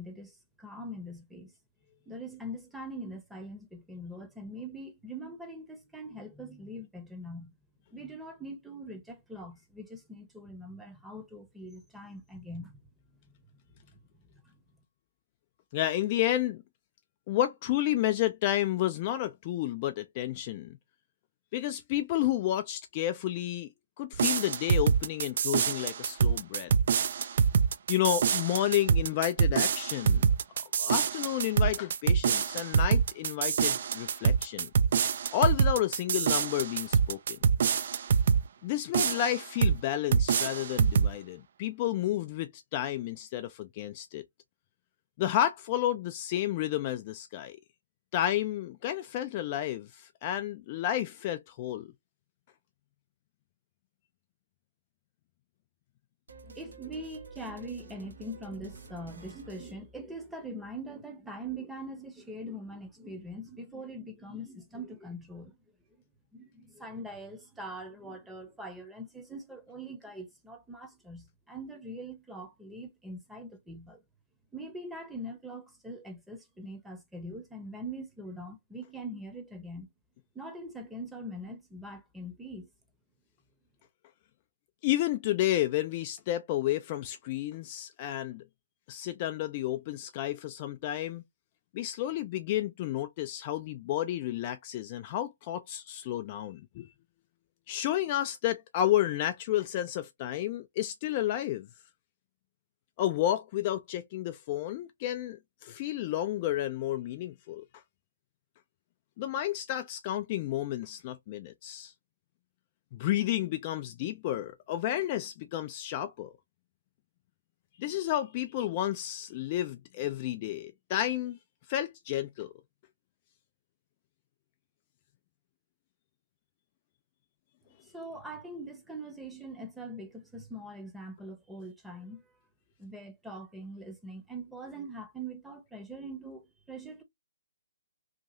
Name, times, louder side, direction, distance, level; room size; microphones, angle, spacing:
voice 1, 0.0-1.5 2.1-7.5 7.9-12.8 14.4-14.6 56.4-65.6 66.3-74.0 74.5-79.9 80.3-82.7 127.9-132.2 132.8-137.0, right 1 dB, 5° right, 0.8 m, -42 dB
voice 2, 15.7-16.6 17.3-20.8 21.5-23.7 24.0-26.7 27.9-30.3 30.8-34.7 35.3-37.4 38.6-44.2 45.2-47.6 48.1-51.9 84.8-88.4 88.9-91.2 91.7-96.9 97.7-101.7 103.0-107.6 109.2-111.9 112.9-116.3 117.8-121.4 121.7-122.5, left 13 dB, 35° left, 0.3 m, -31 dB
sound 1, 24.1-38.5 38.9-39.8 40.1-41.1, right 6 dB, 55° right, 0.3 m, -26 dB
sound 2, 56.3-60.6, right 4 dB, 70° right, 0.8 m, -50 dB
2.9 x 2.6 x 2.5 m
figure-of-eight pair, 135°, 0 cm